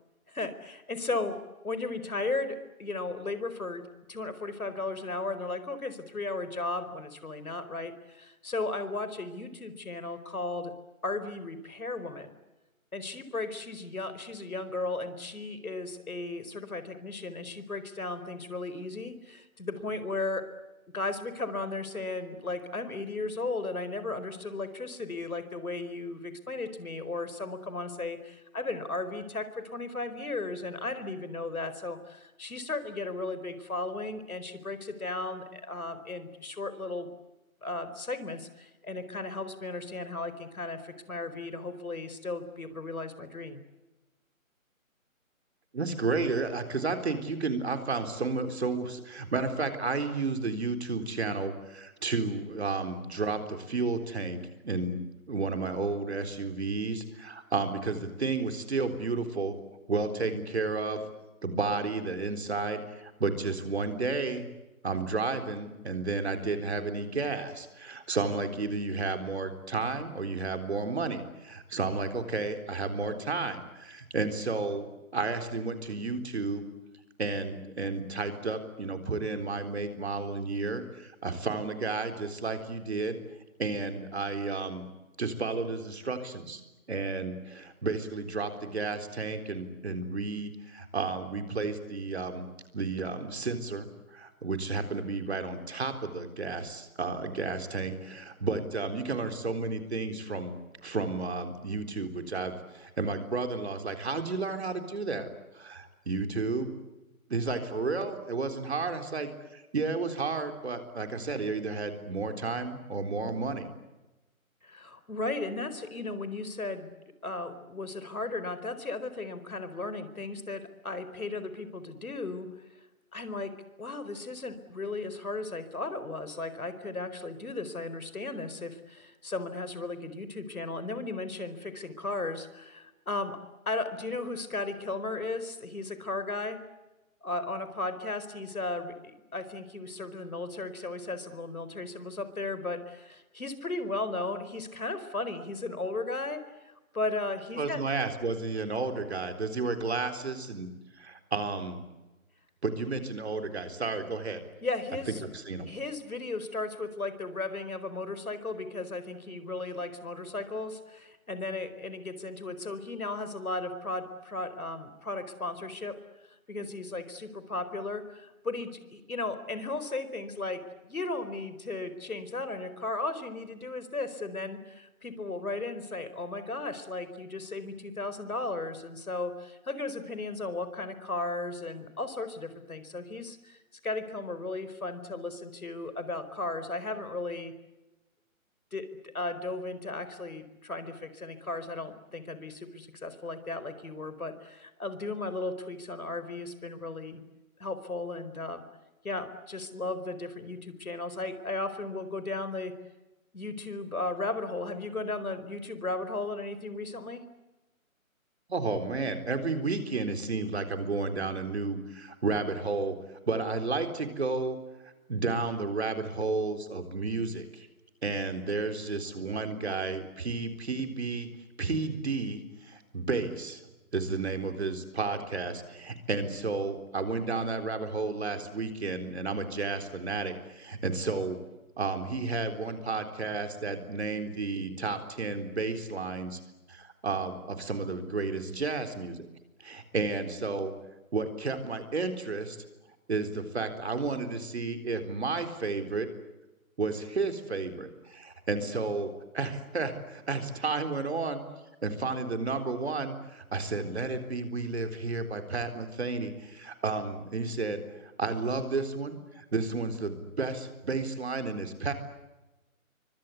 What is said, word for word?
And so when you're retired, you know, labor for two hundred forty-five dollars an hour, and they're like, okay, it's a three-hour job, when it's really not, right? So I watch a YouTube channel called R V Repair Woman, and she breaks, she's young, she's a young girl, and she is a certified technician, and she breaks down things really easy to the point where guys will be coming on there saying, like, I'm eighty years old and I never understood electricity like the way you've explained it to me. Or someone will come on and say, I've been an R V tech for twenty-five years and I didn't even know that. So she's starting to get a really big following, and she breaks it down um, in short little uh, segments, and it kind of helps me understand how I can kind of fix my R V to hopefully still be able to realize my dream. That's great, because I think you can. I found so much. So, matter of fact, I use the YouTube channel to um, drop the fuel tank in one of my old S U Vs um, because the thing was still beautiful, well taken care of, the body, the inside. But just one day, I'm driving, and then I didn't have any gas. So I'm like, either you have more time or you have more money. So I'm like, okay, I have more time, and so I actually went to YouTube and and typed up, you know, put in my make, model, and year. I found a guy just like you did, and I um, just followed his instructions and basically dropped the gas tank and and re uh, replaced the um, the um, sensor, which happened to be right on top of the gas uh, gas tank. But um, you can learn so many things from from uh, YouTube, which I've. And my brother-in-law is like, how'd you learn how to do that? YouTube. He's like, for real? It wasn't hard? I was like, yeah, it was hard. But like I said, I either had more time or more money. Right. And that's, you know, when you said, uh, was it hard or not? That's the other thing I'm kind of learning. Things that I paid other people to do, I'm like, wow, this isn't really as hard as I thought it was. Like, I could actually do this. I understand this if someone has a really good YouTube channel. And then when you mentioned fixing cars, Um, I don't, do you know who Scotty Kilmer is? He's a car guy uh, on a podcast. He's, uh, I think he was served in the military because he always has some little military symbols up there, but he's pretty well known. He's kind of funny. He's an older guy, but uh, he's I was going to ask, was he an older guy? Does he wear glasses? And um, but you mentioned the older guy. Sorry, go ahead. Yeah, his, I think I've seen him. His video starts with like the revving of a motorcycle because I think he really likes motorcycles. And then it, and it gets into it. So he now has a lot of prod, prod, um, product sponsorship because he's like super popular. But he, you know, and he'll say things like, you don't need to change that on your car. All you need to do is this. And then people will write in and say, oh my gosh, like you just saved me two thousand dollars. And so he'll give his opinions on what kind of cars and all sorts of different things. So he's, Scotty Kilmer, really fun to listen to about cars. I haven't really Did, uh, dove into actually trying to fix any cars. I don't think I'd be super successful like that, like you were, but uh, doing my little tweaks on the R V has been really helpful. And uh, yeah, just love the different YouTube channels. I, I often will go down the YouTube uh, rabbit hole. Have you gone down the YouTube rabbit hole on anything recently? Oh man, every weekend it seems like I'm going down a new rabbit hole, but I like to go down the rabbit holes of music. And there's this one guy, P P B P D Bass is the name of his podcast. And so I went down that rabbit hole last weekend, and I'm a jazz fanatic. And so um, he had one podcast that named the top ten bass lines uh, of some of the greatest jazz music. And so what kept my interest is the fact I wanted to see if my favorite was his favorite. And so as time went on and finding the number one, I said, let it be We Live Here by Pat Metheny. Um, and he said, I love this one. This one's the best bass line, and it's Pat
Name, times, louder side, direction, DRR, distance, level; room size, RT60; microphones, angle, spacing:
voice 1, 0.3-1.4 1.6-10.7 11.0-12.3 12.9-20.4 20.9-37.1 37.6-43.6 114.6-116.9 117.2-122.5 123.1-123.5 123.8-133.4 133.7-136.6 137.2-138.9 139.3-147.8 154.6-155.2 155.6-165.9 166.5-187.5 188.7-197.2 197.6-198.6 199.0-202.7 203.3-207.2, left 3 dB, 85° left, 12 dB, 4.6 m, -35 dB
voice 2, 45.7-55.0 55.3-59.6 59.9-61.0 61.4-64.5 64.8-76.7 77.2-83.2 83.6-84.9 85.2-86.6 86.9-92.5 92.7-100.6 100.8-105.3 105.5-106.7 107.3-113.7 147.6-150.7 151.0-151.8 152.6-154.4 155.1-155.7 208.5-212.9 213.3-214.6 215.1-217.7 218.0-221.3 221.6-223.6 223.9-231.4 231.8-236.4 236.7-239.3 239.6-240.7 241.1-242.6 243.1-246.1 246.8-249.1 249.3-251.4 251.8-261.9, right 3 dB, 50° right, 7 dB, 3.9 m, -32 dB
27.0 x 24.5 x 8.4 m, 1.1 s
figure-of-eight pair, 170°, 42 cm